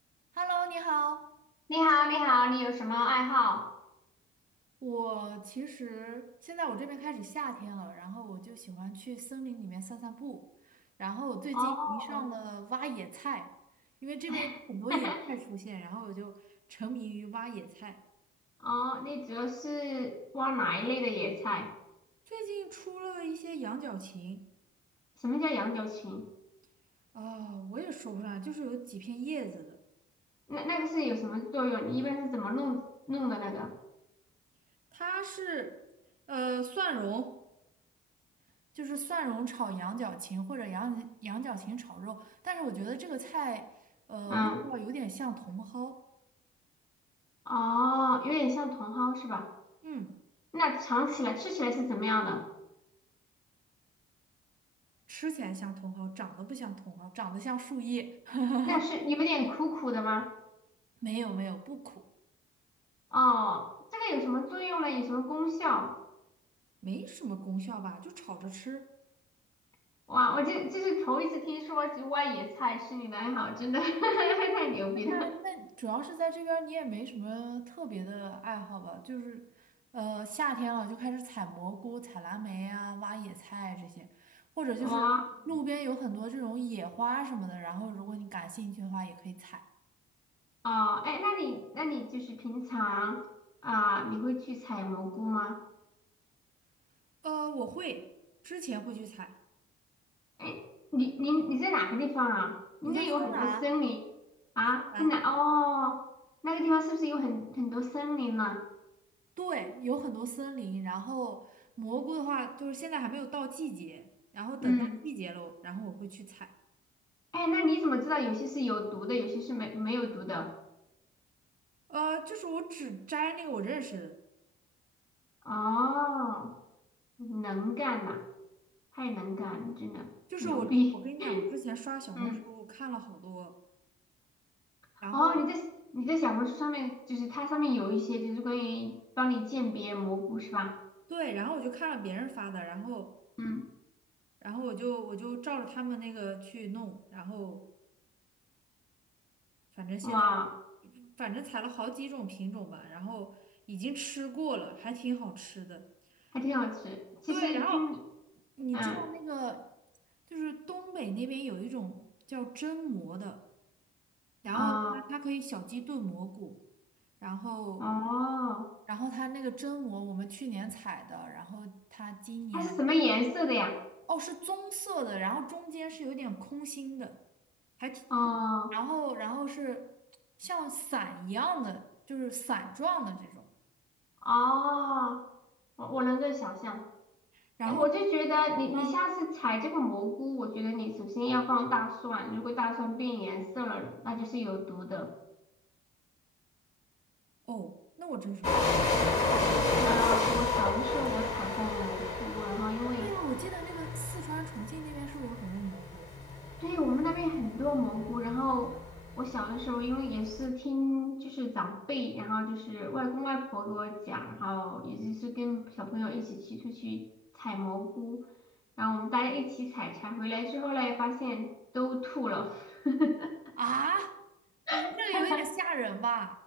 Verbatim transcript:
Hello，你好。你好，你好，你有什么爱好？我其实现在我这边开始夏天了，然后我就喜欢去森林里面散散步。然后我最近迷上哦，了挖野菜，因为这边有很多野菜出现，然后我就沉迷于挖野菜。哦，你主要是挖哪一类的野菜？最近出了一些羊角芹。什么叫羊角芹？啊、我也说不上来，就是有几片叶子的。那那个是有什么作用？你一般是怎么弄弄的那个？它是呃蒜蓉，就是蒜蓉炒羊角芹或者羊羊角芹炒肉，但是我觉得这个菜呃味道嗯，有点像茼蒿。哦，有点像茼蒿是吧？嗯，那尝起来、吃起来是怎么样的？吃起来像茼蒿，长得不像茼蒿，长得像树叶。那是有点苦苦的吗？没有没有，不苦。哦，这个有什么作用呢？有什么功效？没什么功效吧，就炒着吃。哇，我这这是头一次听说挖野菜是你的爱好，真的太牛逼了。那那主要是在这边儿你也没什么特别的爱好吧，就是呃夏天了就开始采蘑菇、采蓝莓啊，挖野菜这些，或者就是哇。路边有很多这种野花什么的，然后如果你感兴趣的话，也可以采。哦，哎，那你那你就是平常啊，你会去采蘑菇吗？呃，我会，之前会去采。哎，你你你在哪个地方啊？应该我在有很多森芬兰。林啊，在哪？哦，那个地方是不是有很很多森林呢？对，有很多森林，然后蘑菇的话，就是现在还没有到季节，然后等到季嗯，节了，然后我会去采。哎，那你怎么知道有些是有毒的，有些是没没有毒的？呃，就是我只摘那个我认识的。哦，能干呐，太能干了，真的就是我，我牛逼。跟你讲，我之前刷小红书，嗯。我看了好多，然哦，你后在你在小红书上面，就是它上面有一些就是关于帮你鉴别蘑菇是吧？对，然后我就看了别人发的，然后嗯，然后我就我就照着他们那个去弄，然后反正现在哇，反正采了好几种品种吧，然后已经吃过了，还挺好吃的。还挺好吃。其对，然实听你，后你知道那嗯，个就是东北那边有一种叫榛蘑的，然后它它哦可以小鸡炖蘑菇，然后哦，然后它那个榛蘑我们去年采的，然后它今年它是什么颜色的呀？哦是棕色的，然后中间是有点空心的，还挺，然哦后然后是像伞一样的，就是伞状的这种。哦，我我能够想象。哎，我然后就觉得你你下次采这个蘑菇，我觉得你首先要放大蒜，如果大蒜变颜色了，那就是有毒的。哦，那我真是不知道。呃，我小的时候我采过蘑菇，然后因为对呀，我记得那个四川重庆那边是不是有很多蘑菇？对我们那边很多蘑菇，然后我小的时候因为也是听就是长辈，然后就是外公外婆给我讲，然后也就是跟小朋友一起去出去采蘑菇，然后我们大家一起采，采回来之后嘞，发现都吐了。啊，你们这个有点吓人吧？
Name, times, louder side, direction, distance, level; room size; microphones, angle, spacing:
voice 1, 0.3-1.3 4.8-13.5 14.0-16.4 16.7-18.0 22.3-24.5 27.1-29.8 34.9-35.8 36.3-37.4 38.7-43.7 44.1-46.0 49.8-50.2 55.1-58.9 61.0-62.1 66.8-68.9 75.1-79.7 79.9-85.1 85.5-89.7 97.2-98.1 98.4-99.4 102.9-103.7 104.9-105.1 109.4-116.5 121.9-124.2 130.3-133.6 135.0-135.3 141.1-143.2 144.4-147.7 149.8-150.4 150.9-153.4 153.7-155.9 157.3-157.9 158.6-159.7 160.3-163.4 164.4-166.6 167.2-167.9 168.9-172.8 174.1-177.2 177.8-178.0 178.7-179.9 180.4-183.5 187.6-188.0 188.7-189.0 197.5-198.9 203.0-206.1 223.6-224.2 224.7-226.4, right 6 dB, 45° right, 1.3 m, -37 dB
voice 2, 1.7-3.7 11.5-12.3 14.3-14.6 14.9-15.2 18.6-21.7 25.2-26.2 30.5-32.8 33.1-33.7 44.3-44.6 47.4-49.5 50.5-52.4 58.7-60.3 63.1-63.7 63.9-65.9 70.1-75.3 84.8-85.2 90.6-93.2 93.6-95.6 100.4-100.6 100.9-104.0 104.6-106.0 106.4-108.6 114.6-115.0 117.3-120.5 125.4-126.5 127.2-128.2 128.9-130.1 130.4-130.9 131.2-131.5 132.1-132.4 135.1-135.6 135.9-140.7 143.4-143.6 150.0-150.4 156.3-157.9 158.7-159.0 164.5-164.9 167.8-168.7 172.5-173.7 178.1-178.7 184.2-185.2 185.8-186.8 187.7-195.1 199.8-203.1 206.6-208.8 209.2-217.0 217.4-218.2 218.8-223.3 224.7-225.4, left 2 dB, 20° left, 3.3 m, -31 dB
sound 1, 198.4-210.4, left 3 dB, 35° left, 4.8 m, -32 dB
15.5 x 10.5 x 4.4 m
cardioid pair, 90°, 20 cm